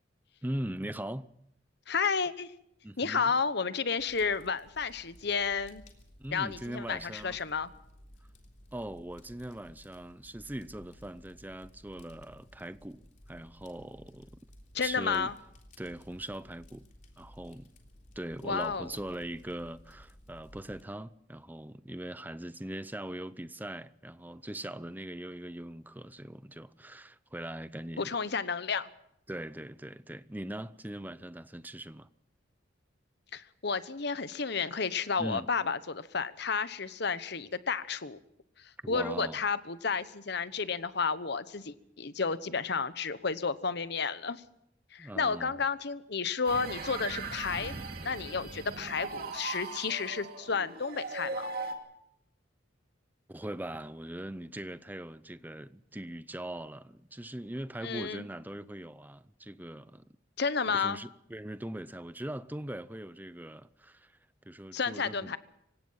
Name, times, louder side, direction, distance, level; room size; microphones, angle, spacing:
voice 1, 0.4-1.3 2.8-3.3 6.2-7.4 8.7-14.3 14.8-15.3 15.8-16.8 17.2-17.7 18.2-28.0 29.3-32.1 35.2-35.5 38.8-39.4 45.0-45.6 53.3-60.0 60.7-64.2 64.4-65.4, right 1 dB, 10° right, 0.7 m, -41 dB
voice 2, 1.9-2.5 3.0-5.8 6.3-7.7 14.7-15.3 18.4-18.9 28.0-28.9 33.3-38.2 38.6-44.4 44.9-47.8 48.0-51.5 57.8-58.3 60.4-61.0 64.7-65.4, left 5 dB, 60° left, 1.1 m, -32 dB
Fire, 4.0-20.8, equal, 40° left, 3.4 m, -56 dB
sound 1, 46.4-51.7, right 3 dB, 50° right, 2.5 m, -39 dB
27.0 x 17.0 x 5.7 m
head